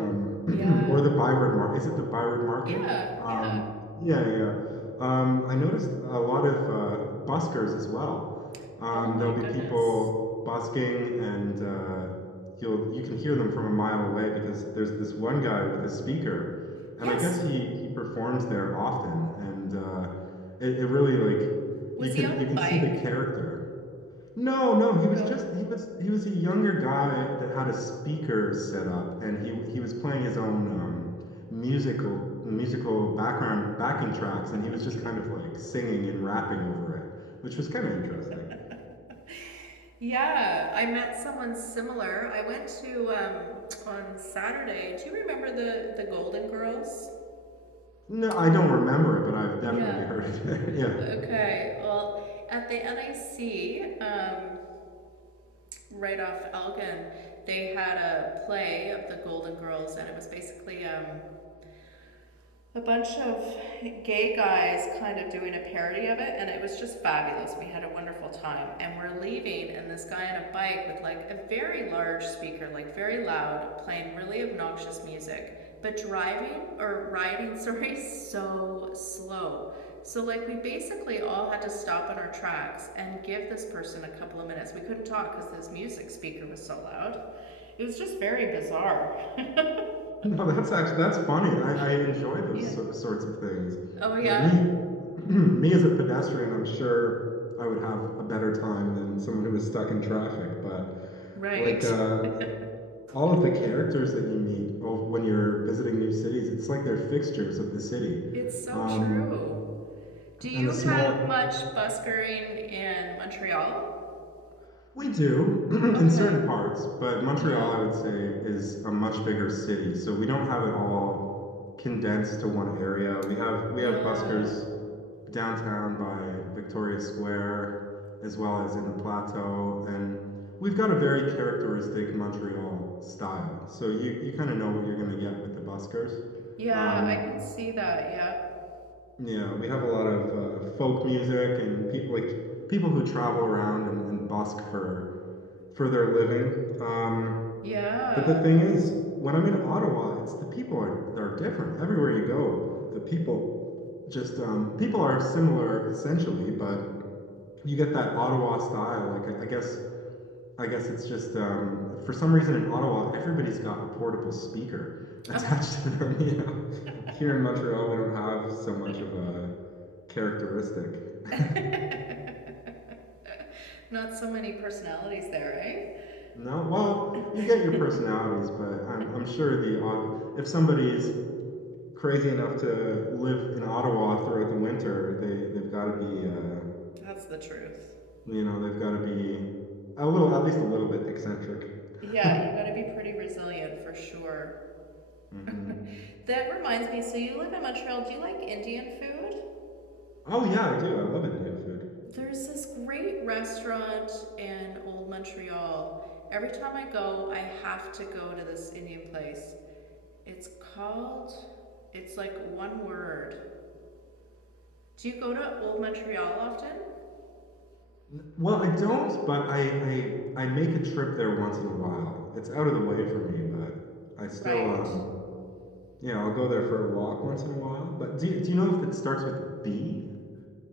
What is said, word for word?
Or the Byward Mar is it the Byward Market? Yeah, yeah. Um, yeah, yeah. Um, I noticed a lot of uh, buskers as well. Oh Um, my There'll be goodness. people busking, and uh, you'll you can hear them from a mile away because there's this one guy with a speaker, and I guess Yes. he he performs there often, and uh, it, it really like you Was he can on you a can see the bike? character. No, no, he was just No. he was he was a younger guy that had a speaker set up, and he he was playing his own um, musical musical background backing tracks, and he was just kind of like singing and rapping over it, which was kind of interesting. Yeah, I met someone similar. I went to um, on Saturday. Do you remember the the Golden Girls? No, I don't remember it, but I've definitely Yeah. heard of it. Yeah. Okay. Well, at the N I C, um, right off Elgin, they had a play of the Golden Girls, and it was basically um, a bunch of gay guys kind of doing a parody of it, and it was just fabulous. We had a wonderful time, and we're leaving, and this guy on a bike with like a very large speaker, like very loud, playing really obnoxious music, but driving or riding, sorry, so slow. So like we basically all had to stop in our tracks and give this person a couple of minutes. We couldn't talk because this music speaker was so loud. It was just very bizarre. No, that's actually that's funny. I, I enjoy those Yeah. so- sorts of things. Oh Uh, yeah. me, me as a pedestrian, I'm sure I would have a better time than someone who was stuck in traffic. But like Right. uh, all of the characters that you meet oh, when you're visiting new cities, it's like they're fixtures of the city. It's so Um, true. Do and the you have much small buskering in Montreal? We do in certain Okay. parts, but Montreal, I would say, is a much bigger city, so we don't have it all condensed to one area. We have we have buskers Oh. downtown by Victoria Square, as well as in the Plateau, and we've got a very characteristic Montreal style. So you you kind of know what you're going to get with the buskers. Yeah, I Um, can see that. Yeah. Yeah, we have a lot of uh, folk music and people like people who travel around and, and busk for for their living. Um, but the Yeah. thing is, when I'm in Ottawa, it's the people are they're different. Everywhere you go, the people just um, people are similar essentially, but you get that Ottawa style. Like I, I guess I guess it's just um, for some reason in Ottawa, everybody's got a portable speaker attached to them. You know, here in Montreal, we don't have so much of a characteristic. Not so many personalities there, eh? No, well, you get your personalities, but I'm, I'm sure the Ot- if somebody's crazy enough to live in Ottawa throughout the winter, they they've got to be, uh, That's the truth. you know, they've got to be a little, at least a little bit eccentric. Yeah, you gotta be pretty resilient for sure. Hmm. That reminds me, so you live in Montreal, do you like Indian food? Oh yeah, I do. I love Indian food. There's this great restaurant in Old Montreal. Every time I go, I have to go to this Indian place. It's called, it's like one word. Do you go to Old Montreal often? Well, I don't, but I, I I make a trip there once in a while. It's out of the way for me, but I still Right. um yeah, I'll go there for a walk once in a while. But do you, do you know if it starts with B?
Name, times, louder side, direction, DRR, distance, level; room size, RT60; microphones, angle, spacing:
voice 1, 0.0-2.9 3.2-3.6 4.0-4.6 5.0-8.3 8.8-10.1 10.5-12.2 12.6-16.5 17.0-20.1 20.6-21.5 22.0-23.6 24.4-31.1 31.5-37.1 37.4-38.5 48.1-51.0 90.2-93.8 94.2-94.7 95.2-97.2 97.6-102.2 103.1-108.2 108.7-109.2 110.4-111.2 114.9-121.2 121.8-124.6 125.3-127.7 128.2-130.2 130.6-136.2 136.7-137.2 139.2-142.3 142.7-145.1 145.8-147.4 148.2-148.9 149.2-152.6 152.9-153.5 154.1-156.8 157.6-159.8 160.6-164.9 165.3-169.5 170.1-170.9 171.2-171.5 176.3-177.1 177.3-181.1 182.0-186.7 188.3-189.5 190.0-191.7 192.0-192.3 195.3-195.7 200.2-201.8 218.1-223.7 224.2-225.1 226.0-230.0, equal, 15° left, 1 dB, 0.8 m, -27 dB
voice 2, 0.5-1.0 2.6-3.6 8.9-9.7 17.0-17.2 22.0-22.8 25.1-25.4 34.5-34.8 37.6-37.7 38.3-38.8 39.1-47.1 49.6-50.1 51.0-54.6 55.9-61.2 61.8-62.1 62.7-89.9 92.5-92.7 94.0-94.5 101.4-101.9 102.2-102.7 108.3-109.6 110.4-113.9 115.9-116.4 117.4-117.7 123.8-124.6 136.6-138.4 147.6-148.4 165.2-165.5 166.9-167.2 168.8-168.9 171.3-173.0 173.2-176.3 177.4-177.8 179.0-179.1 186.1-186.2 187.0-187.8 192.0-194.5 195.5-199.4 202.1-205.9 206.3-209.4 210.3-211.5 211.9-213.4 215.0-216.9 224.3-224.8, right 3 dB, 85° right, 5 dB, 0.9 m, -32 dB
11.5 x 11.0 x 2.6 m, 2.4 s
head